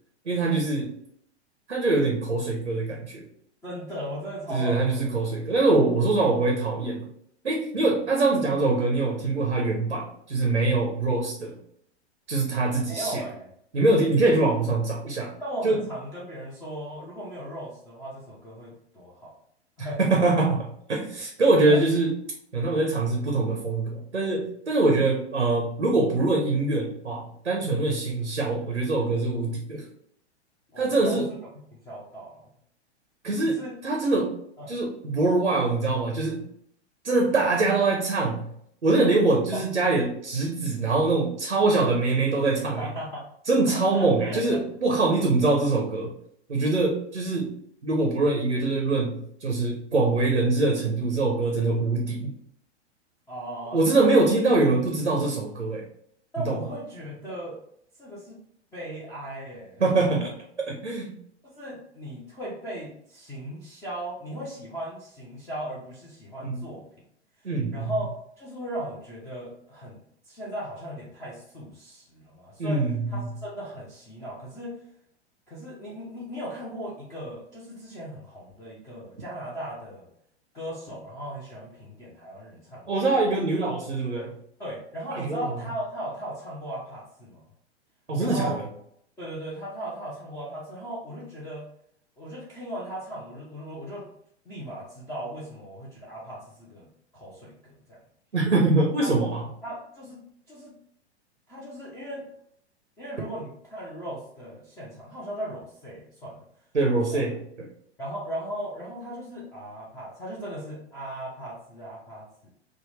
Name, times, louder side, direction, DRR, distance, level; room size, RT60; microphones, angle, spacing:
voice 1, 0.3-0.9 1.7-3.2 4.5-7.0 7.4-11.6 12.3-13.2 13.7-15.3 15.6-15.8 19.8-22.1 22.5-29.8 30.8-31.3 33.2-34.3 34.7-36.4 37.0-38.5 38.8-42.9 43.5-46.1 46.5-47.5 47.8-52.4 53.7-55.8 56.4-56.6 59.8-60.3 60.7-61.1 66.4-66.6 67.4-67.9 72.6-73.1 82.9-84.3 85.1-85.5 88.1-88.6 98.3-99.4 106.7-107.7, right 3 dB, 90° right, 0 dB, 0.6 m, -24 dB
voice 2, 3.6-5.0 12.8-13.5 15.4-19.3 19.8-20.0 21.6-21.8 30.7-32.5 33.5-33.7 34.6-34.7 39.5-39.6 42.8-43.2 43.7-44.6 53.3-53.8 54.1-54.3 56.3-57.6 58.0-58.4 58.7-60.2 61.4-66.9 67.4-70.0 70.3-74.8 75.5-80.1 80.5-82.9 84.6-87.4 88.2-88.6 89.2-91.7 92.2-94.1 94.5-96.9 97.1-98.0 99.0-99.1 99.6-100.2 100.5-100.7 101.5-102.2 103.0-106.4 107.1-107.2 108.0-112.5, right 1 dB, 10° left, -7 dB, 0.4 m, -37 dB
3.4 x 2.0 x 3.1 m, 0.68 s
figure-of-eight pair, 100°, 35 cm